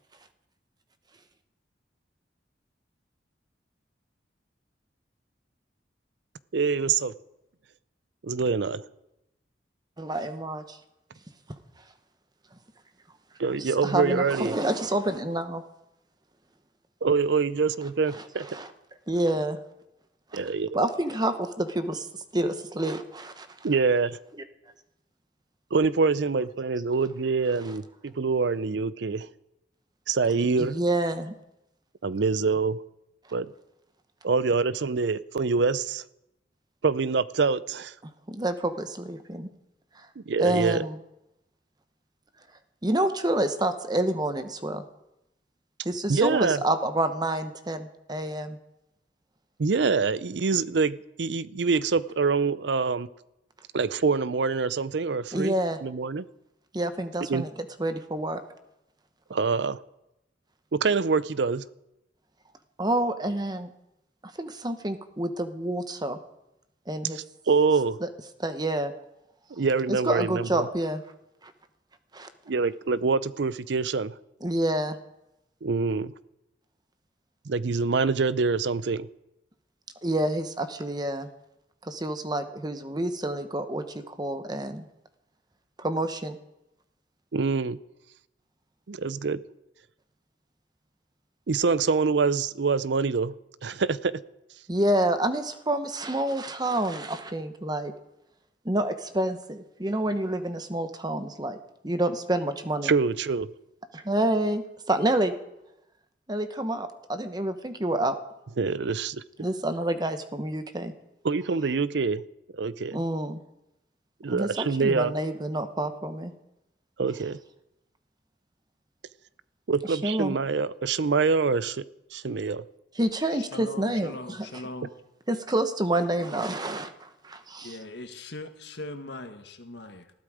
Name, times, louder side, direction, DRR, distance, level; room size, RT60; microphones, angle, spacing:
voice 1, 6.5-7.2 8.2-8.9 13.4-14.5 17.0-18.5 20.3-20.9 23.6-24.2 25.7-29.3 30.1-30.8 32.0-32.8 33.3-33.5 34.2-36.0 36.8-38.0 40.2-40.8 46.1-46.6 49.6-53.1 53.7-55.5 55.8-56.3 57.3-57.4 59.3-59.8 60.7-61.6 67.1-68.0 69.5-70.7 72.5-74.2 75.6-76.1 77.5-79.1 87.3-87.8 88.9-89.4 91.5-93.3 93.6-94.2 102.8-103.5 108.6-109.2 111.2-112.2 112.5-113.0 114.2-115.1 117.0-117.4 119.7-121.8 122.1-122.6, right 4 dB, 70° right, 17 dB, 0.5 m, -25 dB
voice 2, 10.0-10.8 13.8-15.6 18.5-18.7 19.1-19.6 20.3-20.4 20.7-22.1 22.3-23.5 30.6-31.3 38.3-39.5 40.0-40.1 40.4-40.9 42.8-44.8 45.8-48.6 55.3-55.8 56.7-57.5 57.8-58.4 62.8-63.7 64.2-66.2 66.9-67.2 68.0-68.1 68.4-68.9 69.9-71.0 71.4-71.5 72.1-72.3 74.4-75.0 80.0-81.3 81.8-84.8 85.8-86.4 94.7-97.9 98.6-101.6 101.8-102.9 103.9-105.3 106.3-108.2 109.4-110.9 112.9-113.4 114.3-116.3 120.0-120.3 123.0-124.5 125.3-127.8, right 1 dB, 20° right, 9 dB, 1.0 m, -28 dB
voice 3, 123.3-124.9 127.6-130.1, left 2 dB, 65° left, 7 dB, 1.6 m, -40 dB
19.5 x 13.5 x 4.9 m, 0.89 s
head